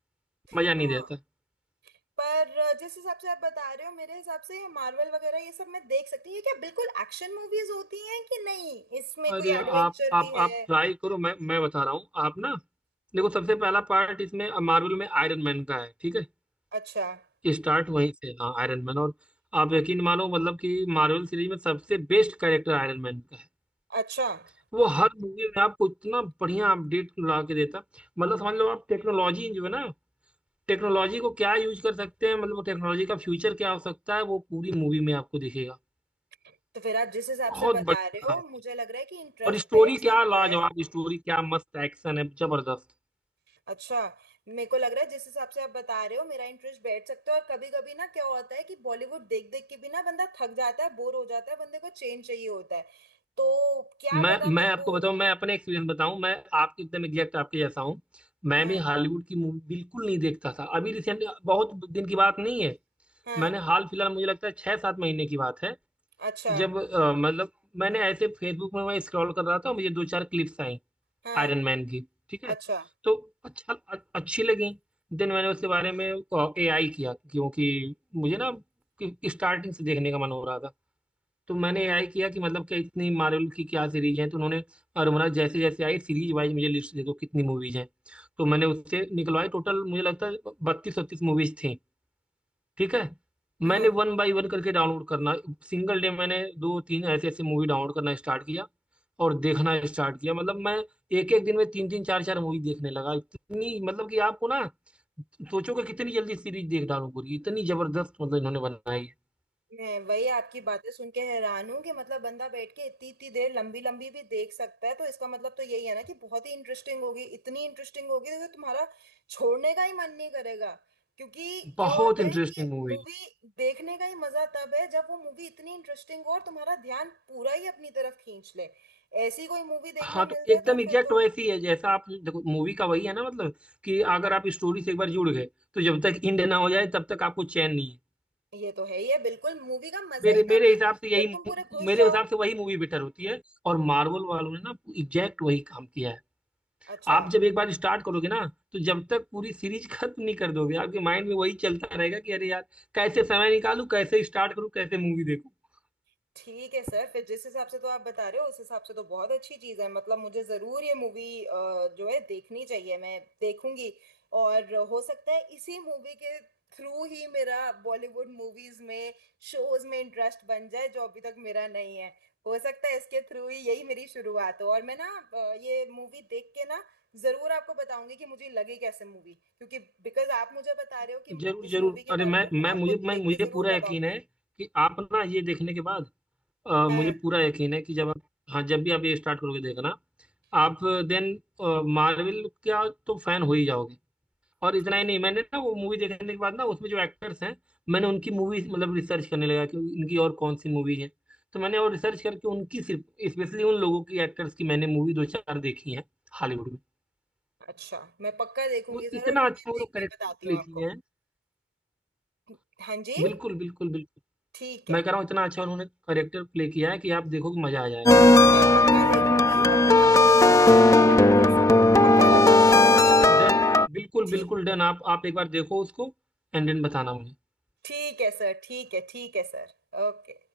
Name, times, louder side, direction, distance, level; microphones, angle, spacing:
voice 1, 0.5-1.2 9.3-12.6 13.1-16.3 17.4-19.1 19.5-23.4 24.7-29.9 30.7-35.8 37.5-38.0 39.5-42.8 54.1-58.0 58.4-62.8 63.4-65.8 66.5-70.8 71.3-72.5 73.1-74.8 75.1-78.6 79.0-80.7 81.5-84.6 84.9-91.8 92.8-93.2 93.6-98.7 99.2-103.2 103.5-104.7 105.4-109.1 121.8-123.0 130.0-133.5 133.8-135.5 135.8-138.0 140.2-141.4 141.7-146.2 147.1-152.6 152.9-155.4 181.3-184.2 184.6-186.1 186.7-188.1 188.5-190.0 190.5-194.0 194.6-197.6 197.9-201.1 201.5-206.0 206.3-206.8 208.9-210.1 210.4-211.0 213.2-214.1 214.9-218.1 223.3-223.6 223.9-226.1 226.5-227.3, equal, 5° right, 4.2 m, -27 dB
voice 2, 2.2-10.7 16.7-17.2 23.9-24.5 36.7-40.7 43.7-52.9 53.4-55.0 58.6-58.8 63.3-63.5 66.2-66.7 71.2-71.5 72.4-72.9 93.6-93.9 109.7-119.0 119.3-120.8 121.2-123.3 123.6-128.7 129.1-131.3 138.5-140.8 141.2-142.2 146.9-147.3 156.4-164.0 164.3-166.5 166.8-172.1 172.4-176.9 177.1-179.3 179.6-184.0 186.9-187.1 194.9-195.1 207.7-209.4 210.2-210.8 212.5-213.4 214.5-215.0 218.4-221.7 222.0-223.4 224.3-224.4 227.8-230.4, right 3 dB, 60° right, 6.5 m, -31 dB
sound 1, 218.1-223.9, left 2 dB, 15° left, 1.4 m, -17 dB
head